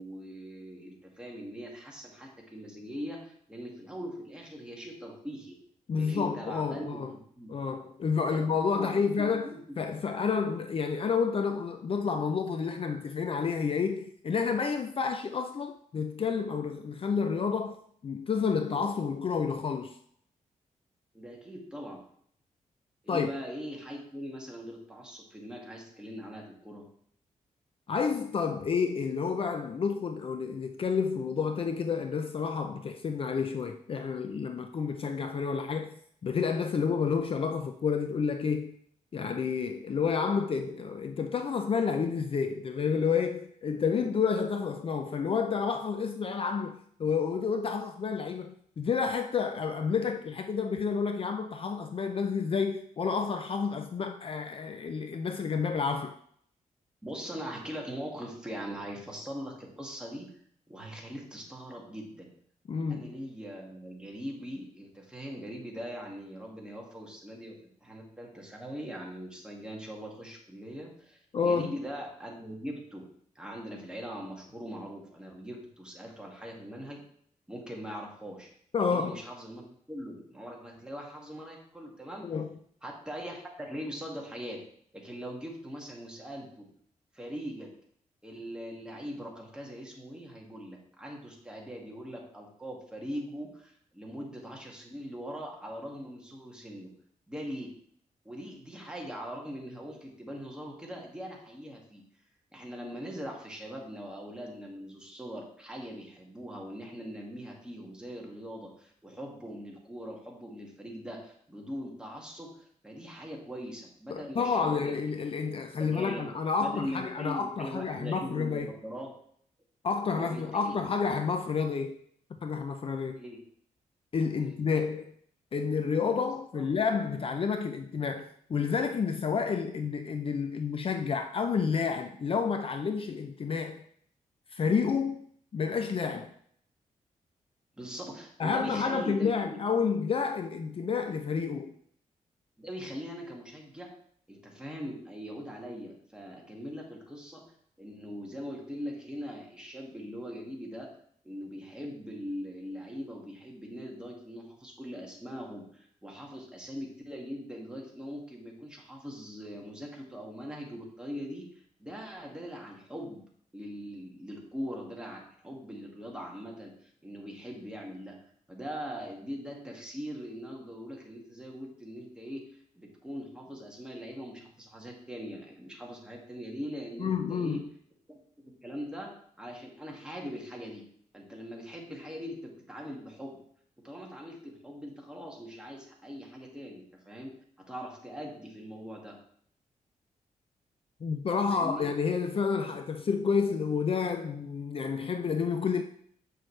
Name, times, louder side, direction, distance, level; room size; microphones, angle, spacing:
voice 1, 0.0-5.6 5.9-7.5 8.3-8.4 8.7-9.6 21.1-22.0 23.0-26.9 34.8-34.9 40.1-40.3 57.0-60.3 60.7-62.3 62.9-73.1 73.4-77.0 77.5-78.5 78.9-82.3 82.8-84.6 84.9-86.7 87.1-87.7 88.2-96.9 97.3-97.7 98.2-102.0 102.5-114.9 115.8-116.2 116.6-119.1 120.1-120.7 123.2-123.4 124.3-124.6 126.5-126.7 129.3-129.4 137.8-139.6 142.6-143.9 144.3-147.4 147.8-150.9 151.2-161.4 161.8-163.2 163.5-168.2 168.5-172.5 172.8-177.6 178.1-180.8 181.1-183.4 183.8-187.3 187.6-189.2 191.5-191.9, equal, 5° right, 2.0 m, -41 dB
voice 2, 5.9-7.1 7.5-17.8 18.0-20.0 23.1-23.3 27.9-38.7 39.1-56.2 62.7-63.1 71.3-71.7 78.7-79.2 82.2-82.5 114.1-118.7 119.8-122.0 122.4-123.2 124.1-125.1 125.5-133.8 134.5-135.3 135.5-136.3 138.4-141.7 177.0-177.6 191.0-195.8, left 5 dB, 45° left, 0.5 m, -30 dB
7.7 x 6.3 x 3.2 m
cardioid pair, 100°, 13 cm